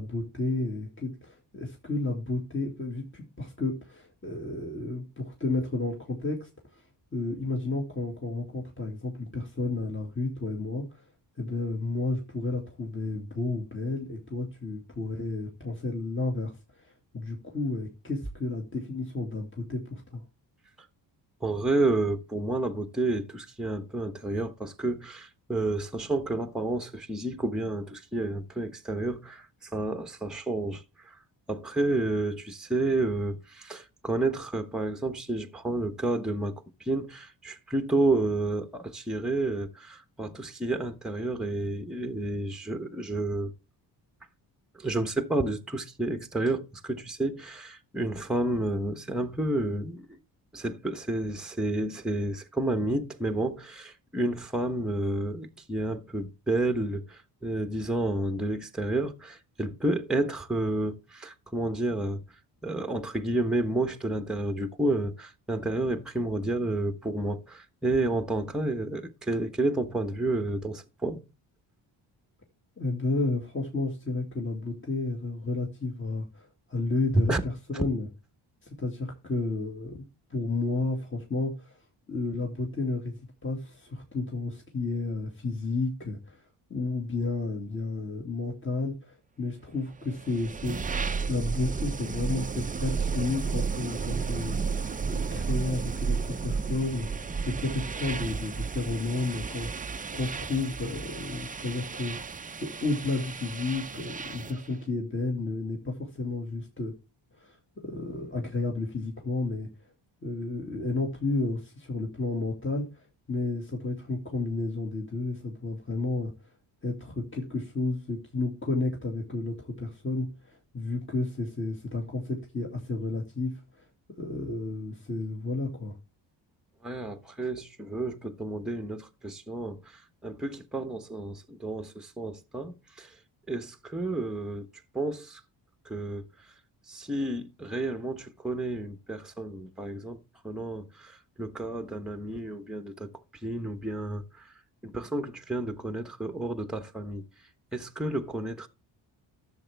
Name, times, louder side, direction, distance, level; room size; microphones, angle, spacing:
voice 1, 0.0-6.9 7.1-11.1 11.4-20.2 72.8-78.1 78.6-80.0 80.3-81.8 82.1-90.9 91.3-94.8 95.1-106.9 107.3-109.7 110.2-116.5 116.8-123.9 124.2-126.0, left 3 dB, 25° left, 2.1 m, -32 dB
voice 2, 21.4-31.1 31.5-36.5 36.8-43.5 44.8-50.2 50.5-62.2 62.6-71.2 77.3-77.4 77.7-77.8 126.8-133.1 133.5-134.7 134.9-135.4 135.8-136.2 136.9-140.2 140.4-143.1 143.4-144.2 144.8-147.2 147.7-148.7, right 2 dB, ahead, 1.1 m, -30 dB
sound 1, 90.0-104.7, right 5 dB, 20° right, 0.6 m, -33 dB
12.0 x 7.2 x 3.5 m
cardioid pair, 90°, 47 cm